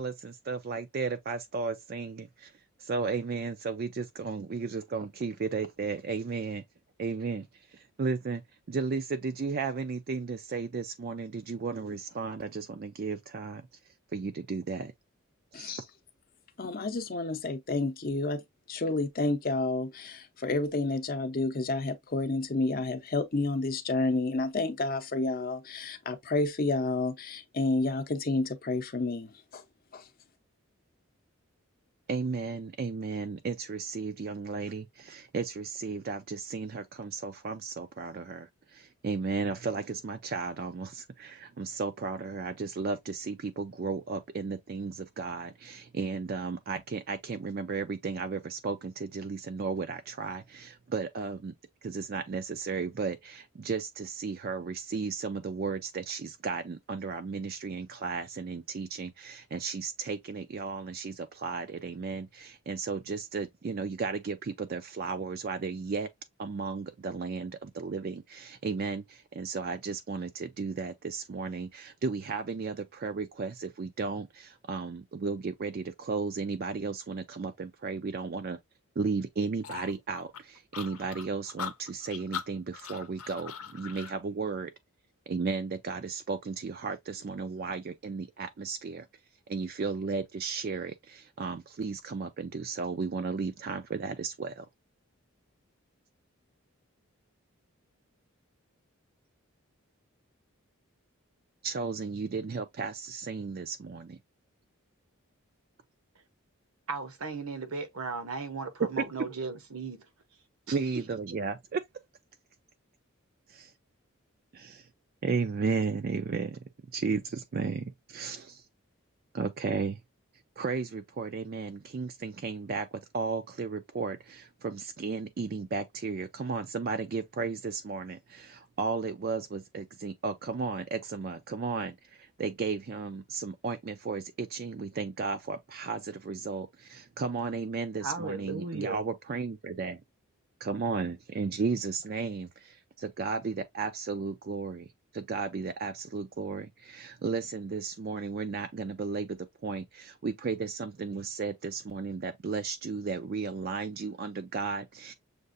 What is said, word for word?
and stuff like that if I start singing. So amen. So we just gonna we just gonna keep it at that. Amen. Amen. Listen, Jaleesa, did you have anything to say this morning? Did you want to respond? I just want to give time for you to do that. Um, I just want to say thank you. I truly thank y'all for everything that y'all do, because y'all have poured into me. Y'all have helped me on this journey, and I thank God for y'all. I pray for y'all, and y'all continue to pray for me. Amen. Amen. It's received, young lady. It's received. I've just seen her come so far. I'm so proud of her. Amen. I feel like it's my child almost. I'm so proud of her. I just love to see people grow up in the things of God. And um, I can't I can't remember everything I've ever spoken to Jaleesa, nor would I try, but um, because it's not necessary. But just to see her receive some of the words that she's gotten under our ministry in class and in teaching, and she's taken it, y'all, and she's applied it. Amen. And so just to, you know, you got to give people their flowers while they're yet among the land of the living. Amen. And so I just wanted to do that this morning. Do we have any other prayer requests? If we don't, um, we'll get ready to close. Anybody else want to come up and pray? We don't want to leave anybody out. Anybody else want to say anything before we go? You may have a word, amen, that God has spoken to your heart this morning while you're in the atmosphere and you feel led to share it. Um, please come up and do so. We want to leave time for that as well. Chosen, you didn't help Pastor sing this morning. I was singing in the background. I ain't want to promote no jealousy either. Me either, yeah. Amen, amen. In Jesus' name. Okay. Praise report, amen. Kingston came back with all clear report from skin-eating bacteria. Come on, somebody give praise this morning. All it was was eczema. Oh, come on, eczema. Come on. They gave him some ointment for his itching. We thank God for a positive result. Come on, amen, this Hallelujah. Morning. Y'all were praying for that. Come on, in Jesus' name. To God be the absolute glory. To God be the absolute glory. Listen, this morning, we're not going to belabor the point. We pray that something was said this morning that blessed you, that realigned you under God.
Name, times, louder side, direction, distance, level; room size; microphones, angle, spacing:
voice 1, 0.0-2.5 2.8-6.6 7.0-7.5 7.7-8.4 8.7-13.7 14.1-14.9 15.5-15.8 32.1-51.5 51.8-66.1 66.4-78.6 79.0-84.7 85.3-89.1 89.5-94.7 101.6-104.2 108.8-109.1 110.7-111.8 113.5-113.7 114.5-114.9 115.2-116.6 116.9-118.6 119.3-120.0 120.6-140.0 140.6-144.9 145.1-155.1, right 4 dB, 45° right, 0.3 m, -34 dB
voice 2, 16.6-29.6 29.9-30.1, left 2 dB, 40° left, 0.6 m, -30 dB
sound 1, 79.6-84.2, left 7 dB, 90° left, 0.8 m, -40 dB
voice 3, 106.9-110.1 110.7-110.8 138.0-139.1, right 4 dB, 80° right, 0.9 m, -36 dB
6.5 x 2.5 x 2.4 m
head